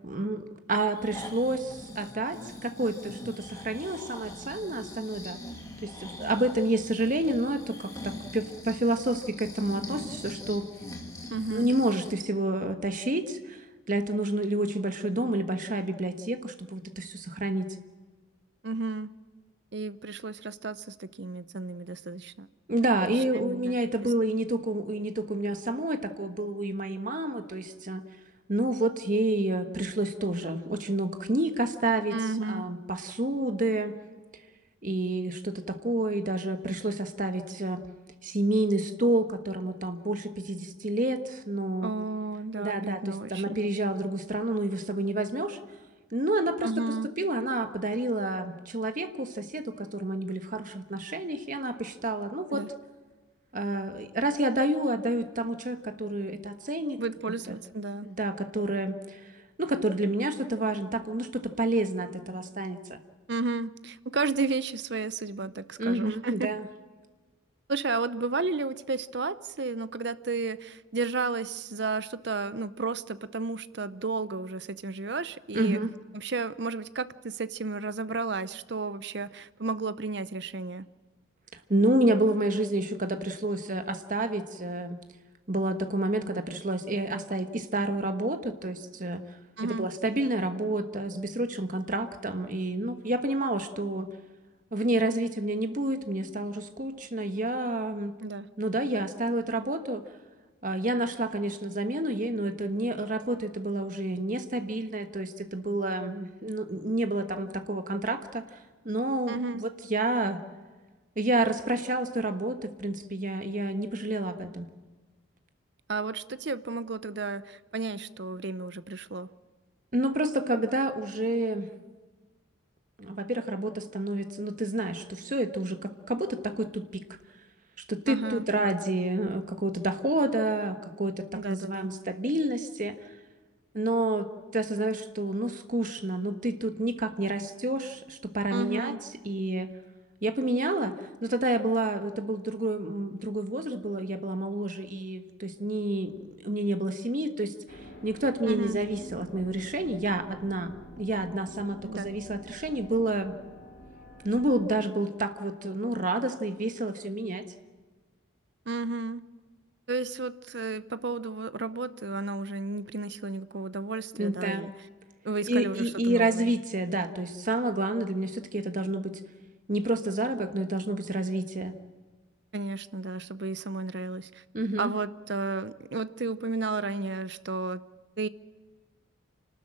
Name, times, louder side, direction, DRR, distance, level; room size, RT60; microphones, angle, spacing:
voice 1, 0.0-0.4 0.7-5.4 5.8-10.7 11.5-17.7 22.7-28.0 28.5-32.1 32.5-33.9 34.8-37.9 38.2-41.9 42.6-45.6 46.1-46.7 47.2-52.6 53.5-57.0 57.5-57.6 58.1-59.2 59.6-63.0 65.8-66.6 75.5-75.9 81.7-85.0 85.5-89.2 89.8-94.1 94.7-98.1 98.6-100.0 100.6-108.6 108.8-110.4 111.2-114.7 119.9-121.7 123.0-127.0 127.9-132.9 133.7-138.9 139.2-139.7 140.2-153.4 154.2-157.4 164.1-164.7 165.5-169.2 169.7-171.8 174.5-174.9, right 1 dB, 40° right, 8 dB, 1.3 m, -29 dB
Breathing, 0.8-12.2 12.7-12.8, left 1 dB, 15° left, 2.2 m, -42 dB
voice 2, 11.3-11.7 18.6-19.1 19.7-22.5 23.1-24.1 32.1-32.6 41.8-43.6 46.6-47.1 52.5-52.7 57.0-58.1 63.3-66.5 67.7-75.8 76.1-80.8 89.6-89.9 98.2-98.5 109.3-109.6 115.9-119.3 128.1-128.4 131.3-131.9 138.5-139.0 148.5-148.8 151.8-152.1 158.7-159.2 159.9-164.7 165.2-166.5 172.5-174.4 174.8-177.8 178.2-178.3, right 3 dB, 55° right, 15 dB, 0.7 m, -32 dB
sound 1, 147.7-154.6, equal, 45° left, 3.8 m, -47 dB
28.5 x 13.0 x 8.7 m, 1.3 s
head